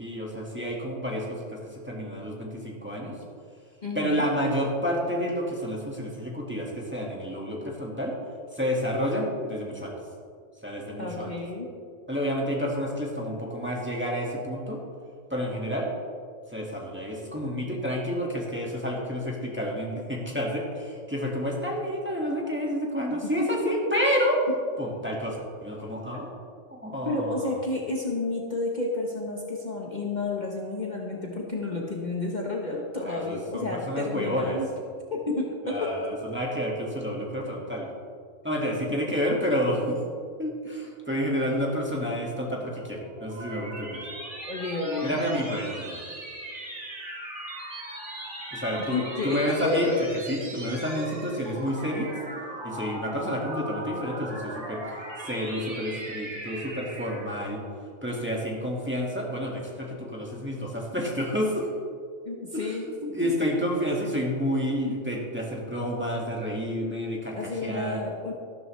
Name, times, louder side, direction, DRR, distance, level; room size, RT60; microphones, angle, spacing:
voice 1, 0.0-3.2 4.0-8.1 8.5-9.9 10.6-11.3 12.1-14.8 15.3-15.9 16.5-24.5 24.8-26.3 26.7-27.5 33.0-34.6 35.7-37.9 38.4-40.0 40.4-44.1 45.0-46.0 48.5-49.9 50.3-52.1 52.6-57.6 58.0-61.7 62.5-62.8 63.1-68.0, equal, 10° right, -3 dB, 1.8 m, -29 dB
voice 2, 3.8-4.3 11.0-11.7 23.4-23.6 27.0-34.7 35.1-35.9 44.5-45.2 48.8-50.0 62.2-63.3 67.3-68.3, left 2 dB, 40° left, -1 dB, 1.2 m, -31 dB
sound 1, 42.8-57.4, right 1 dB, 65° right, 2.5 m, -38 dB
13.5 x 12.5 x 3.2 m, 2.2 s
omnidirectional pair, 1.3 m